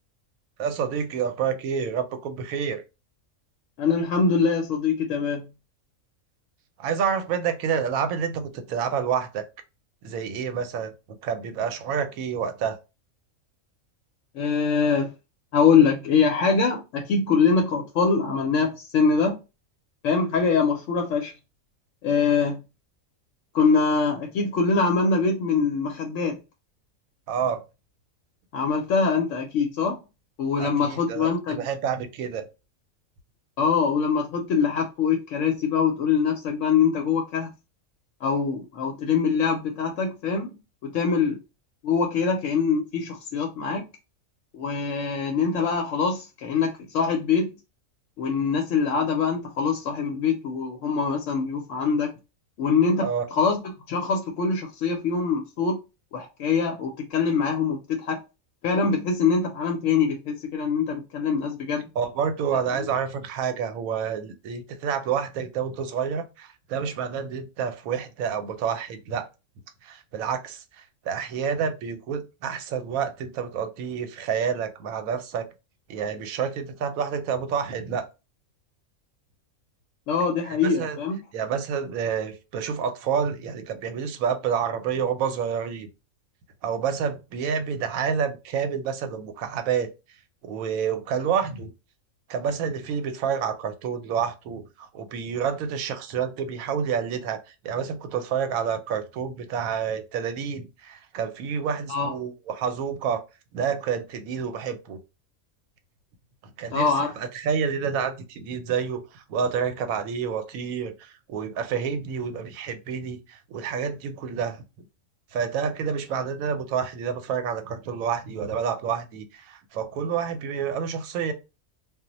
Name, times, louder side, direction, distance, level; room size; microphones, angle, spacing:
voice 1, 0.6-2.8 6.8-9.4 10.0-10.9 11.2-12.8 27.3-27.6 30.6-32.4 53.0-53.3 62.0-69.3 69.8-75.5 75.9-78.1 80.5-81.0 81.3-85.9 86.6-89.9 90.4-91.7 92.3-97.4 97.6-103.2 103.5-105.0 106.6-114.6 115.3-121.3, right 7 dB, 85° right, 1.0 m, -28 dB
voice 2, 3.8-5.4 14.3-15.1 15.5-19.4 20.0-21.3 22.0-22.6 23.5-26.4 28.5-30.0 30.4-31.6 33.6-37.5 38.2-40.5 40.8-41.4 41.8-43.9 44.5-47.5 48.2-52.1 52.6-55.8 56.1-58.2 58.6-61.9 80.1-81.2 101.9-102.1 106.7-107.1, left 5 dB, 70° left, 0.9 m, -23 dB
2.3 x 2.0 x 3.8 m
omnidirectional pair, 1.4 m